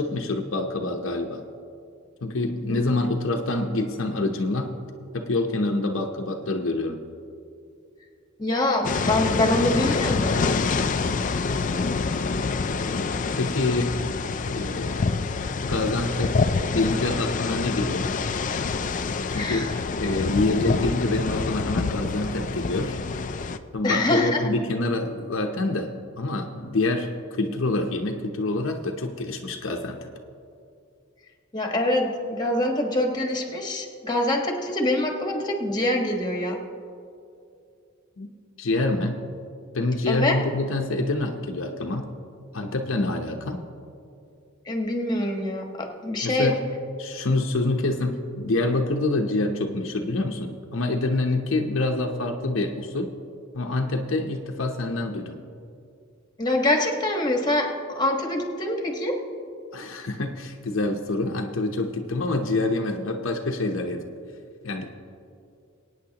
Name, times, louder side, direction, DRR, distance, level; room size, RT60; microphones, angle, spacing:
voice 1, 0.0-1.5 2.2-4.7 5.1-7.1 12.9-13.1 13.4-13.9 14.5-15.1 15.5-16.4 16.7-18.1 19.3-19.7 20.0-23.0 23.7-25.9 26.2-30.1 38.2-38.3 38.6-39.2 39.7-42.1 42.5-43.6 46.2-46.6 47.0-53.1 53.5-55.4 59.7-64.1 64.6-64.9, left 2 dB, 65° left, 3 dB, 0.8 m, -26 dB
voice 2, 8.4-10.5 19.3-19.7 23.8-24.5 31.5-36.6 40.1-40.3 44.7-46.5 56.4-59.2, left 1 dB, 20° left, 2 dB, 1.3 m, -25 dB
sound 1, 8.8-23.6, left 4 dB, 40° left, 0.4 m, -26 dB
22.5 x 9.1 x 2.9 m, 2.5 s
head